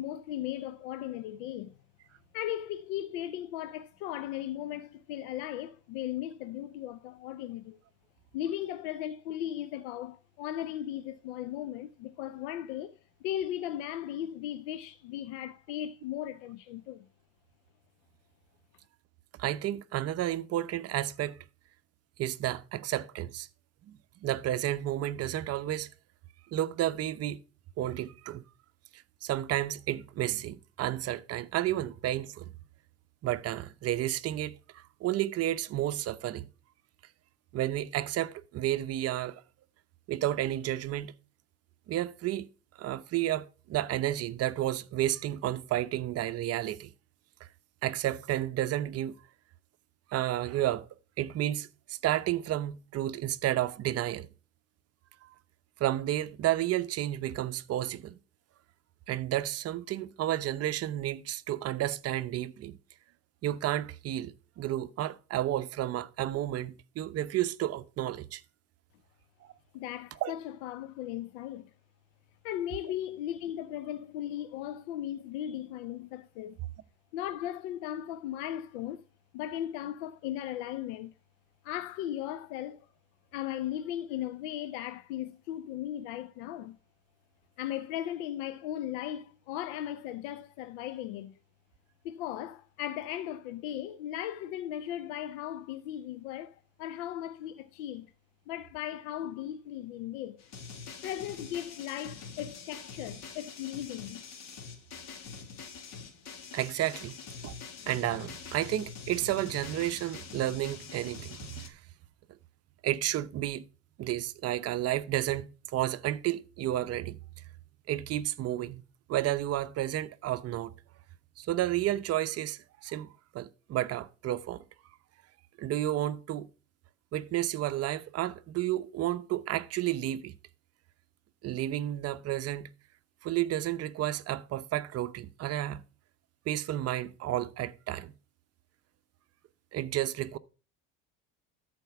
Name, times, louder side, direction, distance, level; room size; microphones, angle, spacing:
voice 1, 0.0-1.8 2.3-7.8 8.3-17.0 69.7-71.7 72.4-76.6 77.1-79.0 79.3-81.1 81.6-82.9 83.3-86.8 87.6-91.3 92.0-98.1 98.5-100.4 101.0-104.2, left 12 dB, 80° left, 0.7 m, -37 dB
voice 2, 19.4-21.4 22.2-23.5 23.9-25.9 26.5-27.4 27.8-28.4 28.9-32.5 33.2-36.5 37.5-39.4 40.1-41.1 41.9-42.5 42.8-46.9 47.8-49.1 50.1-50.8 51.2-54.3 55.2-55.3 55.8-58.2 59.1-62.8 63.4-68.4 70.2-70.3 106.5-107.1 107.4-107.5 107.9-111.8 112.8-113.6 114.0-117.2 117.9-118.8 119.1-120.7 121.4-124.6 125.6-126.5 127.1-130.3 131.4-132.7 133.2-135.8 136.5-138.1 139.7-140.4, right 13 dB, 45° right, 0.7 m, -31 dB
sound 1, 100.4-111.7, left 5 dB, 45° left, 2.0 m, -45 dB
13.0 x 4.5 x 5.8 m
supercardioid pair, 115°, 36 cm